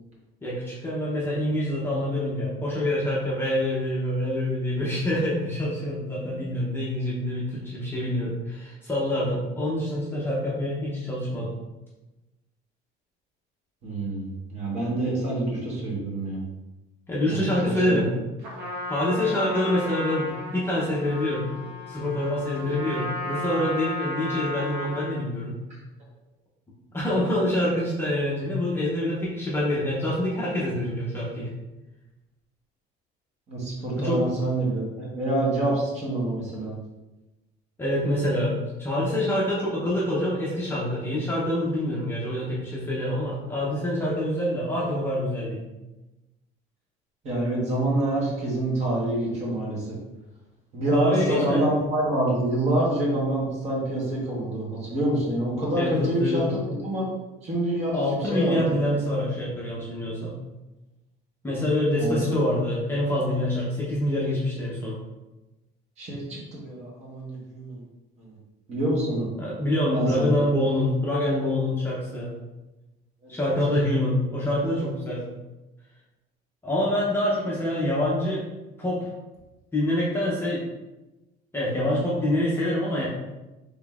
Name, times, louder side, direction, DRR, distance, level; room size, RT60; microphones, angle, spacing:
voice 1, 0.4-11.5 17.1-18.1 18.9-21.5 21.9-25.6 26.9-31.5 34.0-34.2 37.8-45.6 50.9-51.7 55.8-56.6 57.9-60.4 61.4-65.0 69.4-72.3 73.3-75.2 76.6-78.4 78.8-79.1 79.7-80.6 81.5-83.1, left 1 dB, 10° left, -6 dB, 0.6 m, -26 dB
voice 2, 13.8-16.4 17.3-18.0 33.5-36.7 47.2-50.0 50.7-57.1 57.4-58.8 62.0-62.4 66.0-67.8 68.2-68.3 68.7-69.3 69.9-70.3 73.2-73.4, right 1 dB, 35° right, -4 dB, 1.2 m, -27 dB
Trumpet, 18.4-25.2, left 1 dB, 60° right, 1.2 m, -34 dB
3.8 x 3.4 x 2.3 m, 1.1 s
cardioid pair, 155°, 19 cm